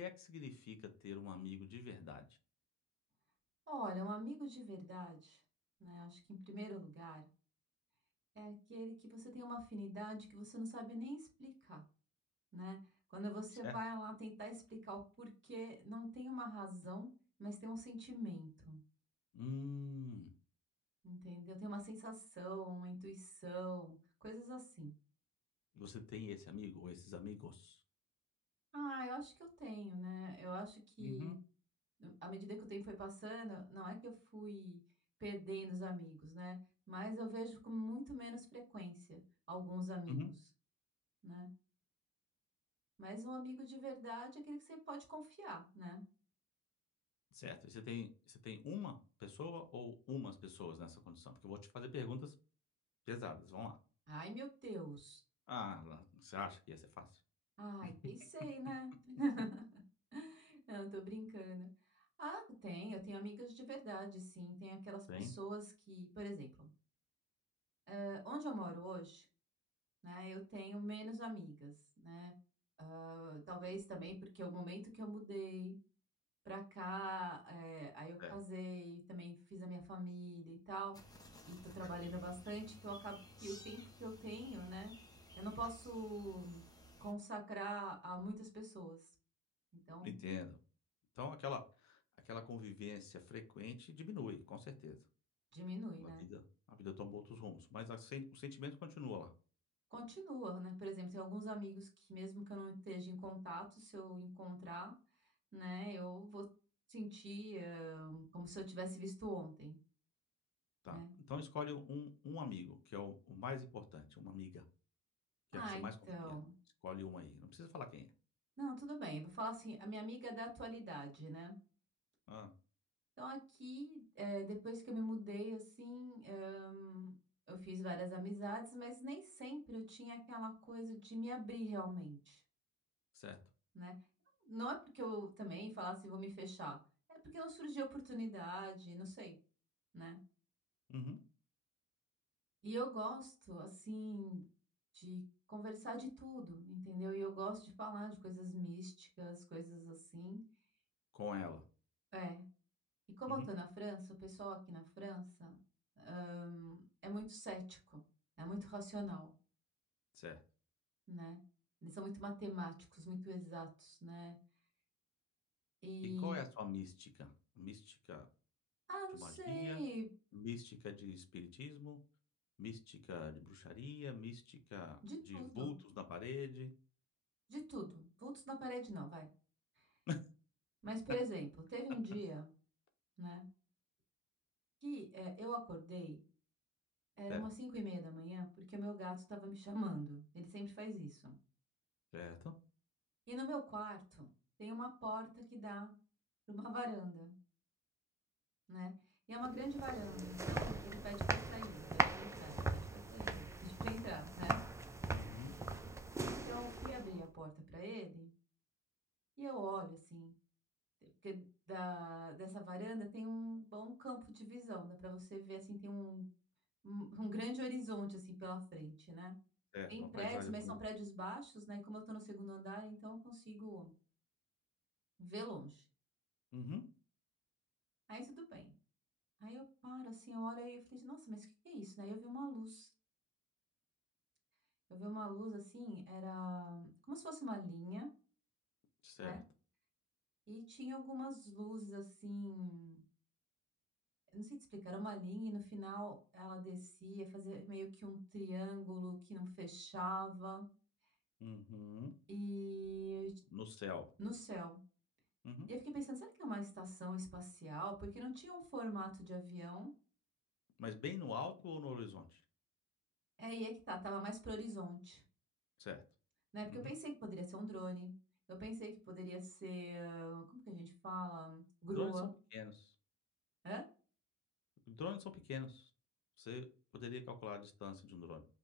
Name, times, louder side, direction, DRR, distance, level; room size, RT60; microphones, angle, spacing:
voice 1, 0.0-2.2 13.6-13.7 19.3-20.3 25.8-27.8 31.0-31.4 40.1-40.3 47.3-52.3 53.1-53.8 55.5-57.1 57.8-57.9 65.1-65.3 78.2-78.4 90.0-90.6 91.2-92.0 92.2-95.0 96.0-96.4 96.7-99.3 110.8-111.0 111.3-114.6 115.5-116.0 116.2-116.4 116.8-118.1 122.3-122.5 133.1-133.4 140.9-141.2 151.1-151.6 153.3-153.5 160.1-160.4 166.2-168.3 169.1-169.8 170.3-172.0 172.6-175.0 175.3-176.7 180.1-180.2 187.3-187.4 192.1-192.5 205.1-205.5 219.7-220.7 226.5-226.8 239.0-239.4 251.4-252.1 253.5-254.1 255.4-255.7 260.8-262.4 265.8-266.0 266.7-266.9 271.9-272.1 272.5-272.9 274.9-275.9 276.4-276.7 276.9-278.4, left 6 dB, 65° left, 7 dB, 0.8 m, -46 dB
voice 2, 3.7-5.4 5.8-6.2 6.5-7.2 8.4-11.8 12.5-12.8 13.1-17.1 17.4-18.8 21.0-24.9 28.7-31.3 32.0-34.8 35.2-36.6 36.9-39.2 39.5-40.2 41.2-41.5 43.0-46.0 54.1-55.2 57.6-59.6 60.1-61.7 62.2-66.7 67.9-69.2 70.0-72.3 72.8-75.8 76.5-81.0 81.5-85.0 85.4-86.7 87.0-89.0 89.9-90.1 95.5-96.2 99.9-104.9 105.5-106.4 106.9-109.8 110.9-111.1 115.5-116.5 118.6-121.6 123.2-127.1 127.5-132.4 133.7-133.9 134.4-136.8 137.1-139.3 139.9-140.2 142.6-144.4 144.9-145.2 145.5-150.4 152.1-152.4 153.2-155.6 156.0-158.0 158.4-159.3 161.1-161.4 161.8-164.4 165.8-166.4 168.9-170.1 175.0-175.7 177.5-179.3 180.8-182.5 183.2-183.5 184.8-186.2 187.2-191.4 193.3-194.3 194.6-195.9 196.5-197.3 198.7-198.9 199.3-204.6 206.2-208.3 209.4-210.3 211.0-216.3 216.8-219.3 219.9-223.9 225.2-225.8 228.1-228.7 229.4-232.9 234.9-238.1 239.2-239.4 240.5-243.0 244.3-244.6 244.8-250.7 252.3-253.3 254.2-254.8 255.7-259.9 263.4-265.2 266.5-268.1 268.5-272.3 273.6-273.8, equal, 40° right, 1 dB, 1.9 m, -45 dB
sound 1, 80.9-87.1, equal, 10° left, 0.8 m, -58 dB
sound 2, 199.4-207.3, right 2 dB, 10° right, 0.4 m, -41 dB
5.3 x 2.7 x 2.4 m, 0.34 s
cardioid pair, 90°, 30 cm